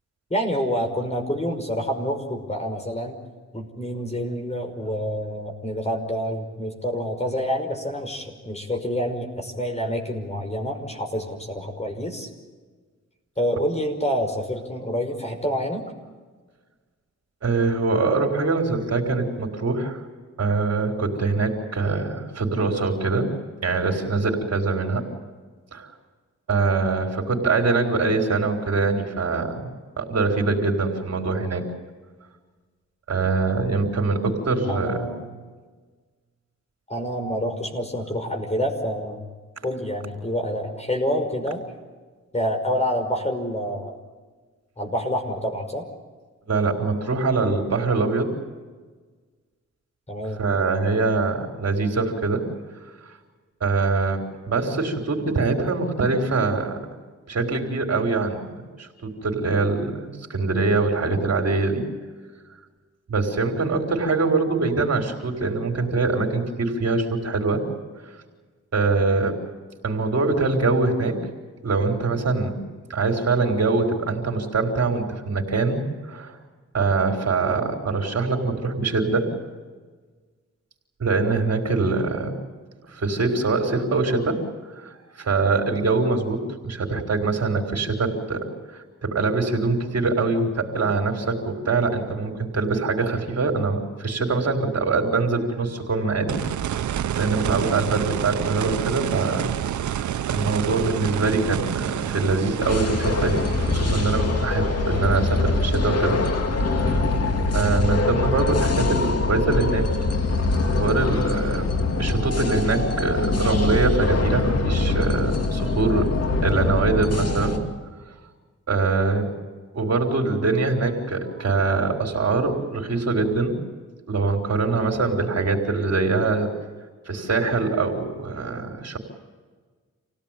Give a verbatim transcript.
يعني هو كنا كل يوم بصراحة بنخرج بقى مثلا، وبننزل ونتغدى ونفطر وهكذا يعني. بس أنا مش مش فاكر يعني أسماء الأماكن المعينة، مش حافظها بصراحة كويس. آه، قول لي أنت سافرت من قريب في حتة معينة؟ آه، هو أقرب حاجة نزلتها كانت مطروح. آه، كنت هناك آه، في دراسة وكده، يعني لسه نازل أجازة منها. آه، فكنت قاعد هناك بقالي سنة وكده يعني، فأقدر أفيدك جدا في الموضوع هناك. آه، يمكن من أكتر. أنا أنا ما روحتش مرسى مطروح قبل كده، فقول لي يعني إيه بقى حلوة وكده. يعني أول على البحر ال- على البحر الأحمر طبعا، صح؟ لا لا، مطروح على البحر الأبيض. تمام. فهي لذيذة في كده. آه، بس الشطوط بتاعتها مختلفة بشكل كبير قوي عن الشطوط اللي هي الإسكندرية والحاجات العادية دي. بس يمكن أكتر حاجة برضو بعيدا عن الشطوط، لأن ممكن تلاقي أماكن كتير فيها شطوط حلوة. آه، الموضوع بتاع الجو هناك. لو أنت مثلا عايز فعلا جو تبقى أنت مستمتع وأنت في المكان، آه، فأرشح لك مطروح بشدة. لأن هناك ال- في صيف، سواء صيف أو شتاء، فالجو مظبوط. مش هتحتاج مثلا إنك في الشتاء ت- تبقى لابس هدوم كتير قوي وتقل على نفسك وبتاع. لا، أنت ممكن تلبس حاجة خفيفة. أنا في الشتاء مثلا كنت أوقات بنزل بنص كم عادي، لأن متعود على البرد بتاع القاهرة وكده. فالموضوع بالنسبة لي كان في اللذيذ أوي في الحتة دي، خصوصا إن أنا بحب إن أنا أسافر في الشتاء وكده. آه، من ضمن برضه الحاجات الكويسة اللي هناك حوار ال- الشطوط اللي هناك. آه، رملية فجميلة، مفيش آه، صخور إلا نوادر مثلا. آه، وبرضه الدنيا هناك كأسعار رخيصة جدا، لو هنقارنها مثلا بالحاجات اللي زيها في الساحل أو آه،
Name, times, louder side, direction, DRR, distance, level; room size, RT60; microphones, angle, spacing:
voice 1, 0.3-3.2 3.5-12.3 13.4-15.8 34.7-35.2 36.9-39.2 39.6-41.6 42.3-43.9 44.8-45.9 50.1-50.4, equal, 20° left, 4 dB, 5.5 m, -27 dB
voice 2, 17.4-20.0 20.4-23.3 23.6-25.1 25.7-25.9 26.5-29.7 30.0-31.7 33.1-35.0 46.5-48.3 50.4-52.4 53.0-53.2 53.6-56.8 57.3-58.5 58.8-61.9 63.1-67.7 68.7-69.4 69.8-71.2 71.6-72.6 72.9-76.4 76.7-79.3 81.0-82.3 82.9-84.4 84.7-96.4 97.1-99.5 100.0-106.2 106.8-107.0 107.5-109.9 110.7-116.2 116.4-117.6 118.7-119.3 119.7-123.6 124.1-126.5 127.1-129.0, right 3 dB, 60° right, 3 dB, 4.4 m, -23 dB
sound 1, 96.3-107.2 109.5-109.6, right 10 dB, 80° right, 0.8 m, -29 dB
sound 2, 102.6-117.6, left 3 dB, 55° left, 2.8 m, -23 dB
27.5 x 17.0 x 9.2 m, 1.4 s
cardioid pair, 80°, 29 cm